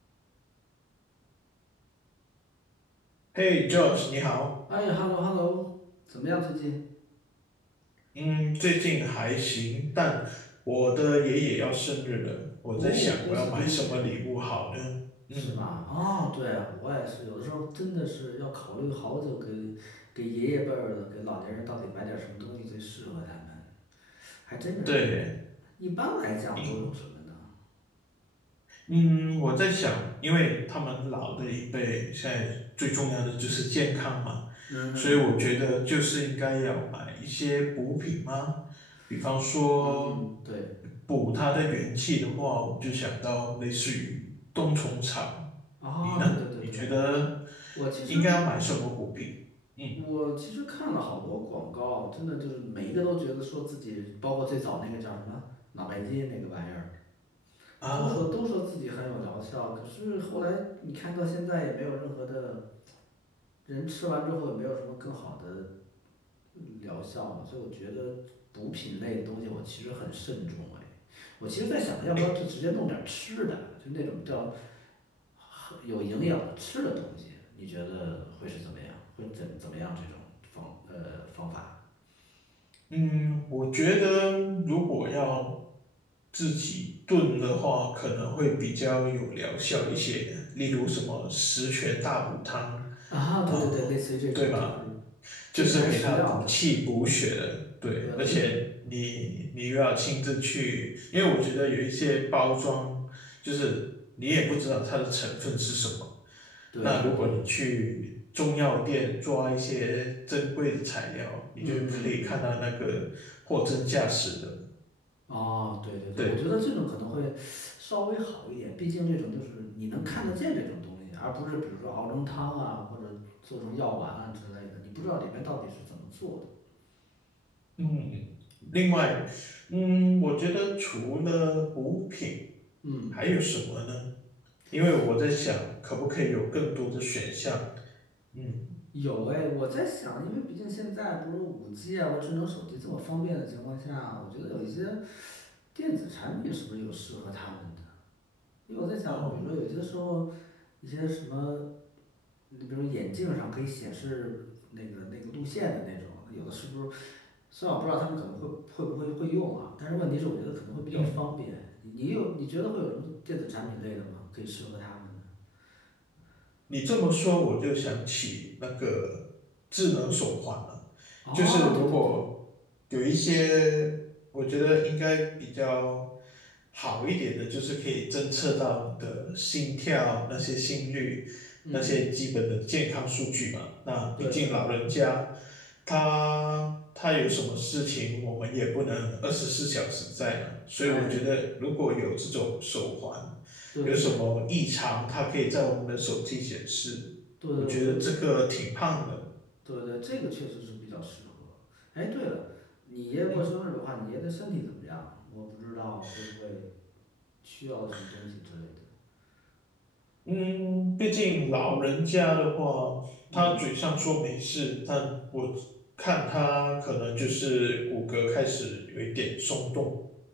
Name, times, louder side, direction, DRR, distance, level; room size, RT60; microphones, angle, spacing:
voice 1, 3.3-4.5 8.1-15.0 15.3-15.6 24.9-25.3 26.6-26.8 28.9-40.2 41.1-45.5 46.0-46.3 46.6-47.8 48.1-49.3 49.8-50.0 57.8-58.2 82.9-85.5 86.3-93.1 93.5-93.9 94.3-94.9 95.2-103.8 104.2-114.6 116.2-116.3 127.8-128.2 128.6-132.4 133.1-134.1 134.7-137.7 138.3-138.6 149.1-149.5 160.9-161.2 166.7-169.2 169.7-172.2 172.9-173.9 174.3-176.0 176.3-197.1 197.6-199.3 203.3-203.4 206.0-206.3 207.9-208.0 210.3-213.0 213.3-215.6 216.0-219.9, left 1 dB, 10° left, -4 dB, 3.3 m, -29 dB
voice 2, 4.7-5.7 6.1-6.8 12.7-14.1 15.3-23.6 24.0-25.0 25.8-27.5 34.7-35.2 39.0-39.3 39.8-40.7 45.8-46.9 47.7-48.3 49.9-55.4 55.7-56.8 57.6-62.6 63.7-65.7 66.5-68.1 68.5-70.8 71.1-74.9 75.4-81.7 93.1-94.9 95.5-96.8 98.0-98.5 106.7-107.4 111.5-112.4 115.3-123.1 123.4-126.4 132.8-133.1 134.6-134.7 138.9-145.5 145.7-147.9 148.7-150.5 150.8-151.7 152.5-165.2 165.6-165.8 171.2-172.2 181.6-181.9 184.2-184.7 190.8-191.2 193.7-194.3 197.4-198.2 199.6-201.5 201.7-206.6 207.4-208.7 213.3-213.6, left 1 dB, 75° left, -3 dB, 3.3 m, -34 dB
10.5 x 6.2 x 5.0 m, 0.75 s
head